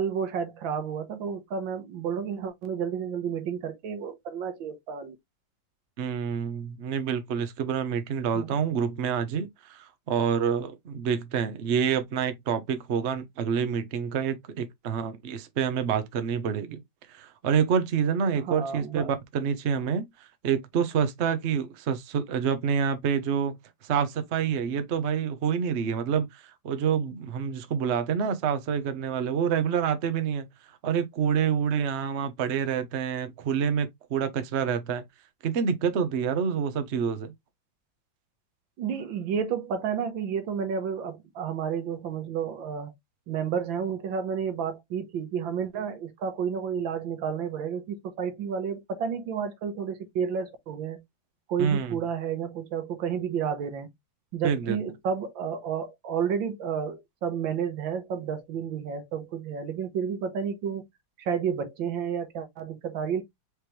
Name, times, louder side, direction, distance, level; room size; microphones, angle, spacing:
voice 1, 0.0-5.2 8.3-8.6 18.3-19.1 38.8-42.9 43.3-51.0 51.5-53.9 54.3-60.9 61.2-63.2, right 7 dB, 80° right, 1.7 m, -31 dB
voice 2, 6.0-16.8 17.1-23.5 23.8-30.5 30.8-35.0 35.4-37.3 51.6-51.9 54.4-54.8, right 7 dB, 50° right, 0.8 m, -27 dB
5.1 x 3.0 x 3.2 m
omnidirectional pair, 2.1 m